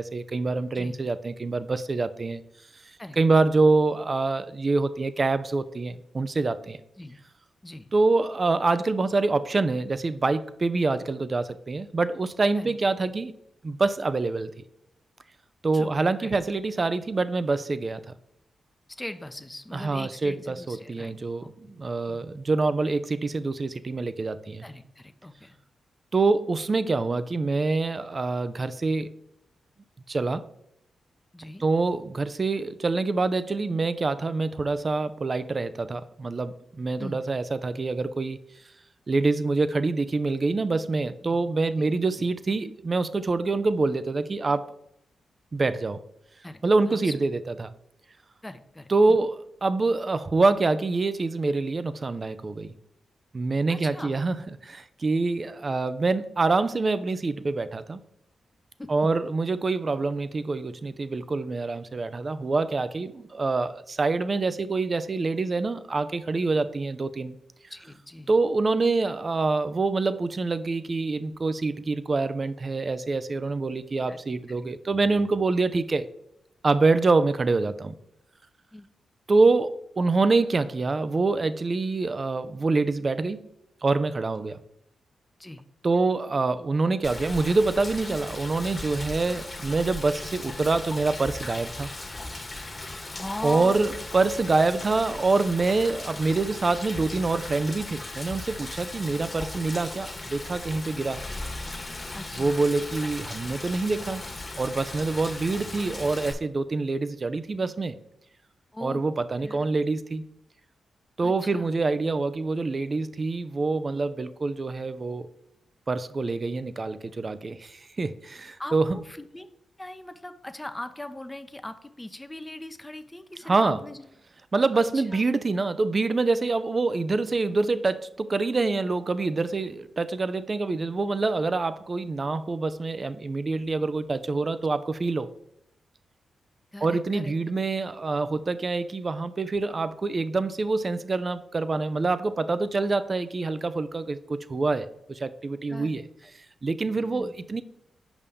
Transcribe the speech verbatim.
जैसे कई बार हम ट्रेन जी, से जाते हैं, कई बार बस से जाते हैं, कई करेक्ट। बार जो अ, ये होती हैं कैब्स होती हैं, उनसे जाते हैं। जी, जी, तो अ, आजकल बहुत सारे ऑप्शन हैं, जैसे बाइक पे भी आजकल तो जा सकते हैं, बट उस टाइम पे करेक्ट, क्या था कि बस अवेलेबल थी। तो ट्रू, हालाँकि राइट। फैसिलिटी सारी थी बट मैं बस से गया था। स्टेट बसेस मतलब हाँ, एक स्टेट स्टेट से बस दूसरे, होती हैं राइट, जो ओके, अ, जो नॉर्मल एक सिटी से दूसरी सिटी में लेके जाती हैं। करेक्ट, करेक्ट, ओके, तो उसमें क्या हुआ कि मैं अ, घर से चला, जी, तो घर से चलने के बाद एक्चुअली मैं क्या था, मैं थोड़ा-सा पोलाइट रहता था। मतलब मैं हुँ, थोड़ा-सा ऐसा था कि अगर कोई लेडीज़ मुझे खड़ी दिखी मिल गई ना बस में, तो मैं जी, मेरी जो सीट थी, मैं उसको छोड़ के उनको बोल देता था कि आप बैठ जाओ। करेक्ट, मतलब उनको हाउ सीट दे स्वीट, देता था। करेक्ट, तो करेक्ट, हुँ, अब अ, हुआ क्या कि ये चीज़ मेरे लिए नुकसानदायक हो गई। मैंने क्या अच्छा, किया कि अ, मैं आराम से मैं अपनी सीट पे बैठा था और मुझे कोई प्रॉब्लम नहीं थी, कोई कुछ नहीं थी, बिल्कुल मैं आराम से बैठा था। हुआ क्या कि अ, साइड में जैसे कोई जैसे लेडीज़ है ना, आके खड़ी हो जाती हैं दो तीन, जी, जी, तो उन्होंने अ, वो मतलब पूछने लग गई कि इनको सीट की रिक्वायरमेंट है, ऐसे-ऐसे उन्होंने बोली कि आप करेक्ट, सीट दोगे। करेक्ट, तो मैंने उनको बोल दिया ठीक है, आप बैठ जाओ, मैं खड़े हो जाता हूँ। हुँ, तो उन्होंने क्या किया, वो एक्चुअली अ, वो लेडीज़ बैठ गई और मैं खड़ा हो गया। जी, तो अ, उन्होंने क्या किया, मुझे तो पता भी नहीं चला। उन्होंने जो है, मैं जब बस से उतरा तो मेरा पर्स गायब था और ओह! पर्स गायब था और मैं अब मेरे जो साथ में दो तीन और फ्रेंड भी थे। मैंने उनसे पूछा कि मेरा पर्स मिला क्या? देखा कहीं पे गिरा? वो अच्छा, बोले कि हमने तो नहीं देखा और बस में तो बहुत भीड़ थी और ऐसे दो तीन लेडीज़ चढ़ी थी बस में और ओह! वो पता नहीं फिर? कौन लेडीज़ थी। तो फिर अच्छा, मुझे आइडिया हुआ कि वो जो लेडीज़ थी वो मतलब बिल्कुल जो है वो पर्स को ले गई है निकाल के चुरा के। तो आपको फीलिंग क्या आई मतलब अच्छा आप क्या बोल रहे हैं कि आपके पीछे भी लेडीज़ खड़ी थी कि सिर्फ़ आपने हाँ, जिस मतलब बस में अच्छा, भीड़ थी ना, तो भीड़ में जैसे अब वो इधर से उधर से टच तो कर ही रहे हैं लोग, कभी इधर से टच कर देते हैं, कभी इधर। वो मतलब अगर आप कोई ना हो बस में एम इमीडिएटली अगर कोई टच हो रहा तो आपको फ़ील हो। और करेक्ट, इतनी करेक्ट, भीड़ में अ, होता क्या है कि वहाँ पे फिर आपको एकदम से वो सेंस करना कर पाना है, मतलब आपको पता तो चल जाता है कि हल्का-फुल्का क कुछ हुआ है, कुछ एक्टिविटी हुई है। Correct, correct. लेकिन फिर वो हुँ, इतनी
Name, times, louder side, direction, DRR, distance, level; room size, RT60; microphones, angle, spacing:
voice 1, 0.0-2.4 3.2-6.8 7.9-13.3 13.6-14.5 15.6-18.0 19.7-24.6 26.1-29.1 30.1-30.5 31.6-38.4 39.1-44.7 45.5-46.0 46.6-47.7 48.9-52.7 53.3-54.4 54.6-58.0 58.9-67.4 68.3-76.1 76.6-77.9 79.3-83.5 83.8-84.6 85.8-91.9 93.4-101.2 102.3-104.2 104.6-108.0 108.8-110.2 111.2-115.3 115.9-119.0 123.5-123.8 124.5-135.3 136.8-146.0 146.6-147.6, right 3 dB, 40° right, 13 dB, 0.5 m, -26 dB
voice 2, 3.0-3.5 7.0-7.2 7.6-7.9 12.6-12.8 15.7-16.3 19.0-21.7 22.1-22.2 24.6-25.6 31.3-31.6 37.0-37.3 41.2-41.4 41.8-42.3 46.4-47.2 48.4-49.2 53.7-54.1 58.8-58.9 67.7-68.3 74.1-74.2 78.7-78.9 85.4-85.6 93.1-93.9 102.1-102.6 108.7-109.0 109.4-109.7 111.2-111.7 118.6-119.5 119.8-124.0 124.7-125.2 136.7-137.3 145.7-146.3 147.0-147.3, left 1 dB, 15° left, 9 dB, 0.7 m, -40 dB
Rain, 87.0-106.3, left 2 dB, 30° left, 1.3 m, -38 dB
7.0 x 5.4 x 3.5 m, 0.78 s
cardioid pair, 55°, 0 cm